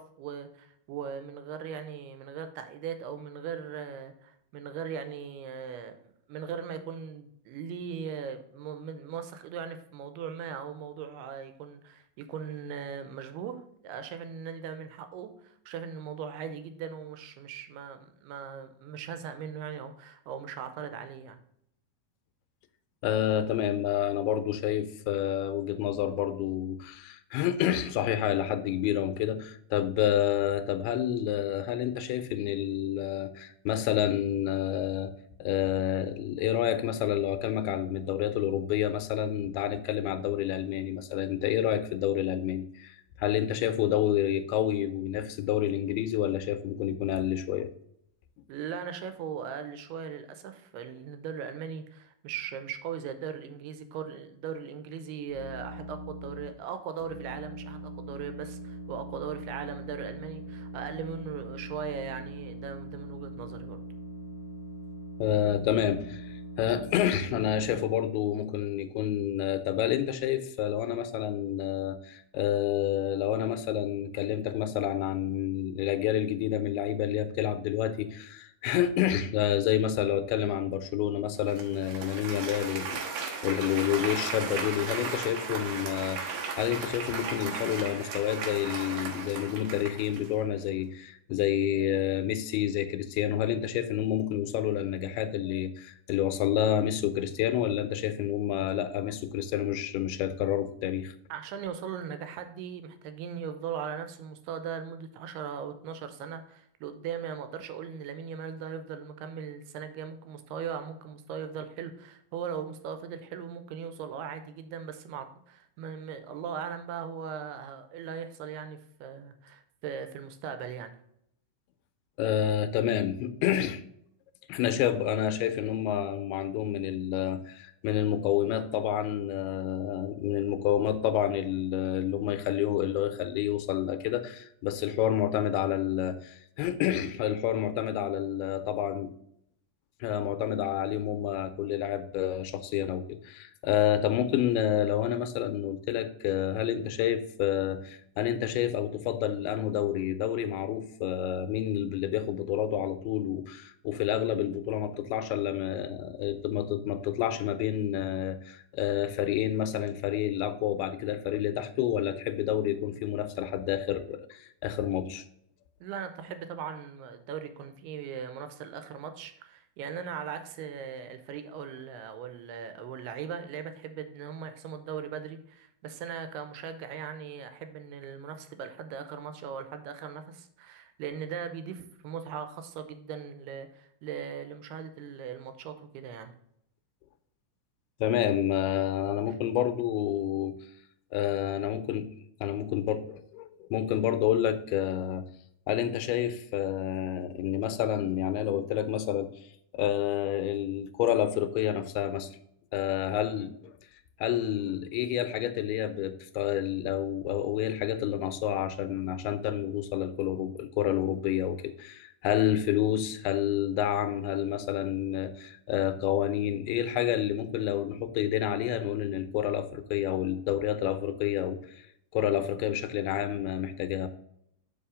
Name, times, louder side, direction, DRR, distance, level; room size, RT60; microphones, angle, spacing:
voice 1, 0.0-5.9 6.3-21.4 48.5-63.8 101.3-121.0 165.8-186.3, right 7 dB, 90° right, 9 dB, 2.8 m, -39 dB
voice 2, 23.0-35.1 35.4-47.7 65.2-83.0 83.4-101.1 122.2-123.8 124.5-139.1 140.0-165.3 188.0-190.5 191.1-192.1 192.4-195.3 195.7-199.3 199.7-202.3 202.7-203.7 204.2-221.9 222.1-224.1, left 11 dB, 85° left, 10 dB, 2.5 m, -29 dB
sound 1, 55.3-56.5 57.0-67.8, right 1 dB, 25° right, 1.3 m, -41 dB
Applause, 81.5-90.4, right 5 dB, 65° right, 2.7 m, -36 dB
5.6 x 5.4 x 4.9 m, 0.72 s
omnidirectional pair, 4.5 m